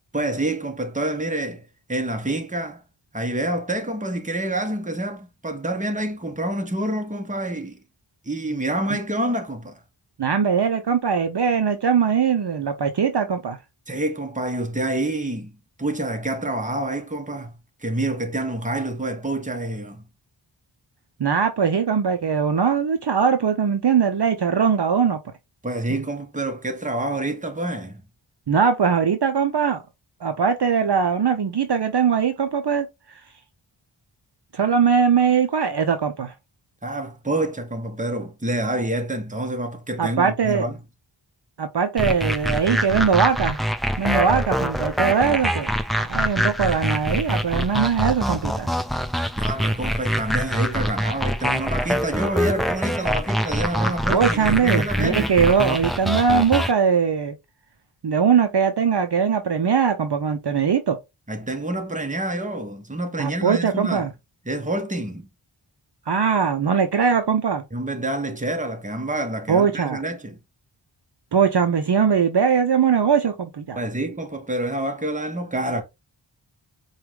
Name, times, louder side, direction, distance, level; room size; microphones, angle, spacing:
voice 1, 0.1-1.6 1.9-2.8 3.1-7.8 8.2-9.8 13.9-15.5 15.8-17.5 17.8-20.0 25.6-28.0 36.8-40.8 49.4-55.3 61.3-64.1 64.5-65.3 67.7-70.4 73.8-75.8, right 1 dB, 15° right, 0.9 m, -27 dB
voice 2, 10.2-13.6 21.2-25.2 28.5-29.8 30.2-33.2 34.5-36.3 40.0-40.7 41.6-43.6 44.0-48.7 53.7-57.4 58.0-61.0 63.2-64.1 66.1-67.6 69.5-70.0 71.3-73.8, right 6 dB, 55° right, 0.6 m, -21 dB
sound 1, 42.0-56.7, equal, ahead, 0.4 m, -24 dB
4.7 x 2.4 x 3.3 m
wide cardioid pair, 45°, 49 cm